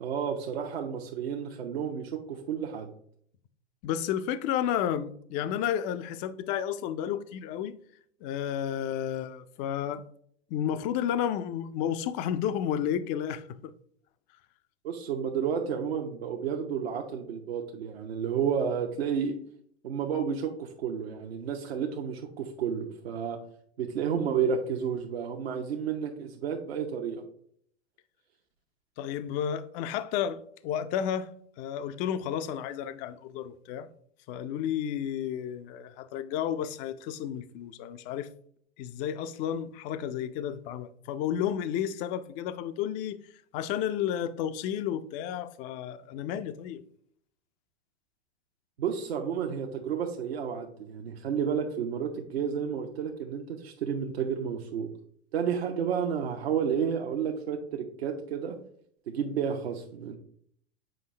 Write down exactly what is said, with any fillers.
اه بصراحة المصريين خلوهم يشكوا في كل حد. بس الفكرة أنا يعني أنا الحساب بتاعي أصلا بقاله كتير قوي. آه فالمفروض إن أنا م- موثوق عندهم ولا إيه الكلام؟ بص هما دلوقتي عموما بقوا بياخدوا العاطل بالباطل، يعني اللي هو تلاقي هما بقوا بيشكوا في كله، يعني الناس خلتهم يشكوا في كله، فبتلاقيهم ما بيركزوش بقى، هما عايزين منك إثبات بأي طريقة. طيب، آه، أنا حتى وقتها آه، قلت لهم خلاص أنا عايز أرجع الأوردر وبتاع. فقالوا لي آه، هترجعه بس هيتخصم من الفلوس. أنا مش عارف ازاي اصلا حركه زي كده تتعمل. فبقول لهم ليه السبب في كده، فبتقول لي عشان التوصيل وبتاع. فانا مالي طيب. بص عموما هي تجربة سيئة وعدت، يعني خلي بالك في المرات الجاية زي ما قلت لك إن أنت تشتري من تاجر موثوق. تاني حاجة بقى أنا هحاول إيه أقول لك شوية تريكات كده تجيب بيها خصم.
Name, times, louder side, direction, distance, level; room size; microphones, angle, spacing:
voice 1, 0.0-2.9 14.8-19.4 19.8-23.4 23.8-27.2 48.8-54.9 55.3-58.6 59.1-60.2, right 7 dB, 65° right, 0.9 m, -31 dB
voice 2, 3.8-7.8 8.2-10.0 10.5-13.7 29.0-31.3 31.6-33.9 34.3-38.3 38.8-43.2 43.5-46.8, left 9 dB, 25° left, 0.4 m, -32 dB
7.7 x 5.3 x 3.2 m
figure-of-eight pair, 100°, 33 cm